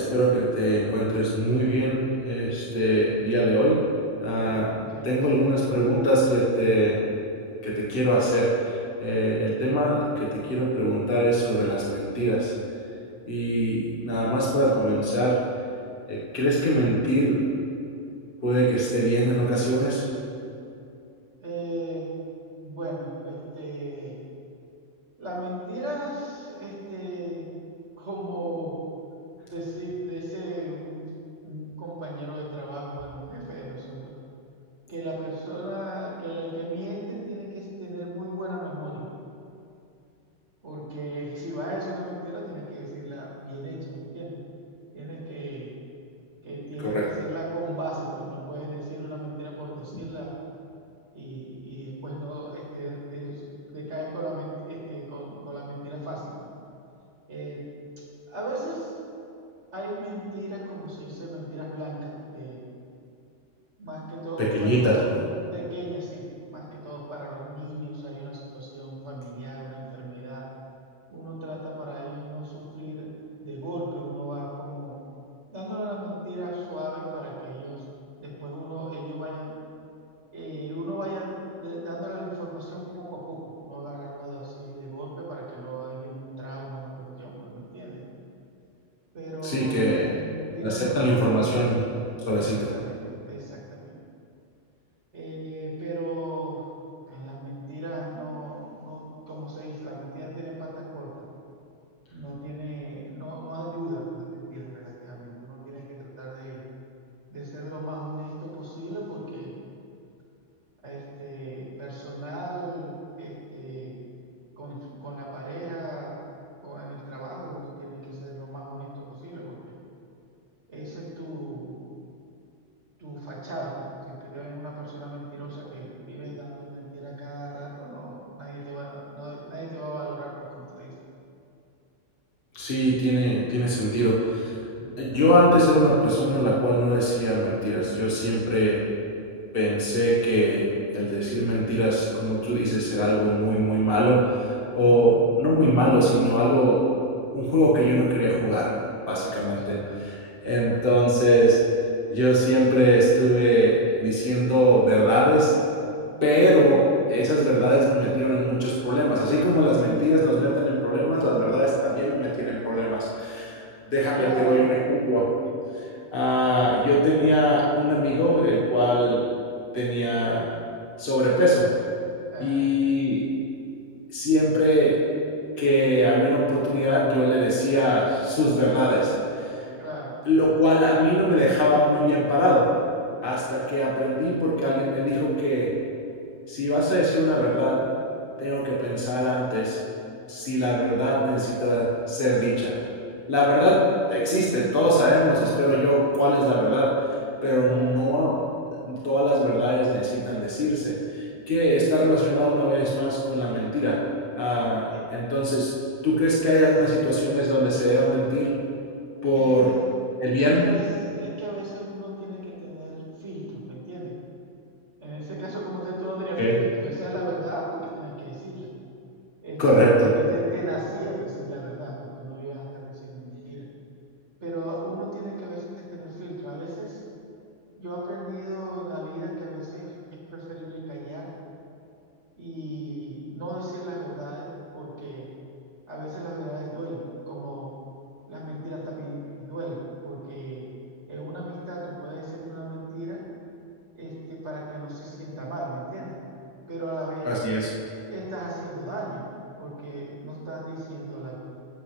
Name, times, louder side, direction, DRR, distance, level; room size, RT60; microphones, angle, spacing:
voice 1, 0.0-3.8 4.2-4.7 5.0-7.0 7.6-8.7 9.0-12.5 13.3-15.4 16.1-17.4 18.4-20.1 46.8-47.0 64.5-65.0 89.4-90.1 90.6-91.8 92.2-92.7 132.5-134.6 135.0-138.8 139.5-140.6 140.9-146.9 147.3-148.7 149.1-151.6 152.1-155.5 156.2-165.3 166.1-169.2 169.7-170.4 171.0-171.7 172.4-173.3 174.1-175.0 175.6-179.5 180.2-182.7 183.2-185.7 186.5-187.9 188.4-189.8 190.3-192.7 193.3-197.0 197.4-198.3 198.8-204.0 204.4-205.7 206.0-208.5 209.2-209.7 210.2-210.7 216.4-216.5 219.6-220.1 247.2-247.7, equal, 45° left, -6 dB, 1.7 m, -22 dB
voice 2, 4.7-5.9 21.4-22.1 22.6-24.2 25.2-27.5 28.0-28.8 29.5-31.1 31.4-34.2 34.9-39.1 40.6-44.4 44.9-45.8 46.4-50.3 51.1-56.5 57.3-57.6 58.0-58.9 59.7-62.6 63.8-70.5 71.1-73.1 73.4-75.0 75.5-77.8 78.2-79.5 80.3-88.0 89.1-91.7 92.3-94.0 95.1-96.6 97.1-101.3 102.1-106.6 107.3-109.6 110.8-114.0 114.6-116.2 116.6-119.8 120.7-121.8 123.0-130.9 134.7-135.0 144.8-145.2 149.5-149.7 150.6-150.8 156.2-156.5 164.2-164.7 165.7-165.8 172.3-172.6 179.8-180.1 197.6-198.0 204.9-205.0 209.3-209.8 210.4-214.2 215.0-218.7 219.4-223.7 224.4-227.0 227.8-231.3 232.4-235.3 235.9-237.7 238.3-240.7 241.1-243.2 243.9-246.2 246.7-247.4 248.1-249.3 249.6-251.4, right 1 dB, 65° right, -4 dB, 2.4 m, -36 dB
14.0 x 9.2 x 3.3 m, 2.6 s
omnidirectional pair, 1.3 m